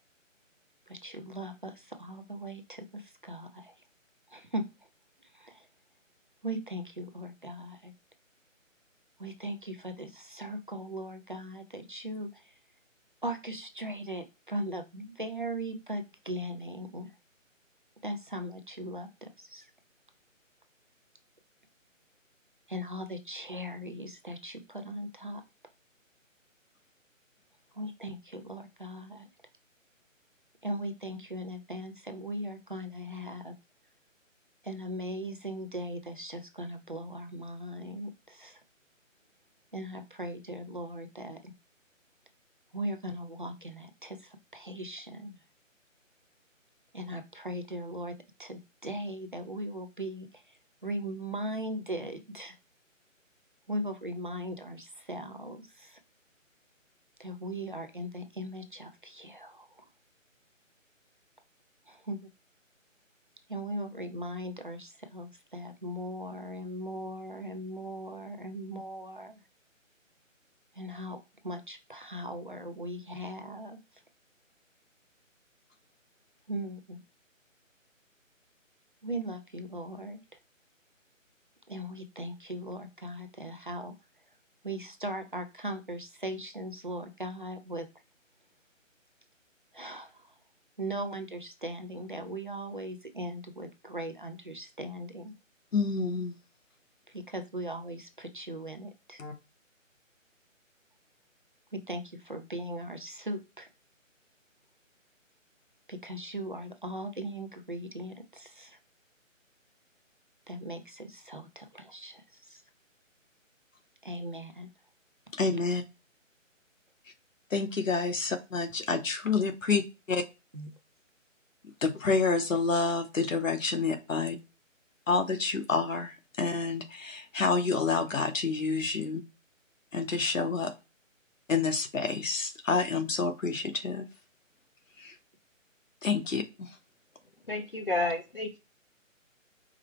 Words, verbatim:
but you love us all the way to the sky. We thank you, Lord God. We thank you for this circle, Lord God, that you orchestrated from the very beginning. That's how much you loved us. And all the cherries that you put on top. We thank you, Lord God. And we thank you in advance that we are going to have an amazing day that's just going to blow our minds. And I pray, dear Lord, that we're going to walk in anticipation. And I pray, dear Lord, that today that we will be reminded, we will remind ourselves that we are in the image of you. And we will remind ourselves that more and more and more and more, and how much power we have. Hmm. We love you, Lord. And we thank you, Lord God, that how we start our conversations, Lord God, with no understanding, that we always end with great understanding. Mm-hmm. Because we always put you in it. We thank you for being our soup. Because you are all the ingredients that makes it so delicious. Amen. Amen. Thank you guys so much. I truly appreciate the prayers, the love, the direction, the advice, all that you are, and how you allow God to use you and to show up in this space. I am so appreciative. Thank you. Thank you, guys. Thank you.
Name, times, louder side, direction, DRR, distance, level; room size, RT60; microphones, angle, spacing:
voice 1, 0.9-3.7 4.3-4.7 5.2-5.7 6.4-7.9 9.2-12.5 13.2-17.1 18.0-19.7 22.7-25.4 27.7-29.3 30.6-33.5 34.6-38.6 39.7-41.5 42.7-45.3 46.9-48.1 48.4-52.6 53.7-56.0 57.2-59.8 61.9-62.3 63.5-69.4 70.7-71.2 71.4-73.8 76.5-77.0 79.0-80.2 81.7-83.9 84.6-87.9 89.7-90.3 90.8-95.3 97.1-99.2 101.7-103.7 105.9-108.8 110.5-112.6 114.0-114.7 120.5-120.7, right 1 dB, 40° right, 6 dB, 0.6 m, -39 dB
voice 2, 95.7-96.3 99.2-99.3 115.4-115.8 117.5-119.8 120.1-120.2 121.8-124.3 125.1-129.2 129.9-130.7 131.5-134.0 135.0-135.1 136.0-136.7, left 4 dB, 70° left, 7 dB, 1.1 m, -28 dB
voice 3, 137.5-138.6, left 2 dB, 45° left, 5 dB, 0.5 m, -31 dB
4.8 x 2.2 x 4.4 m, 0.28 s
hypercardioid pair, 175°, 40 cm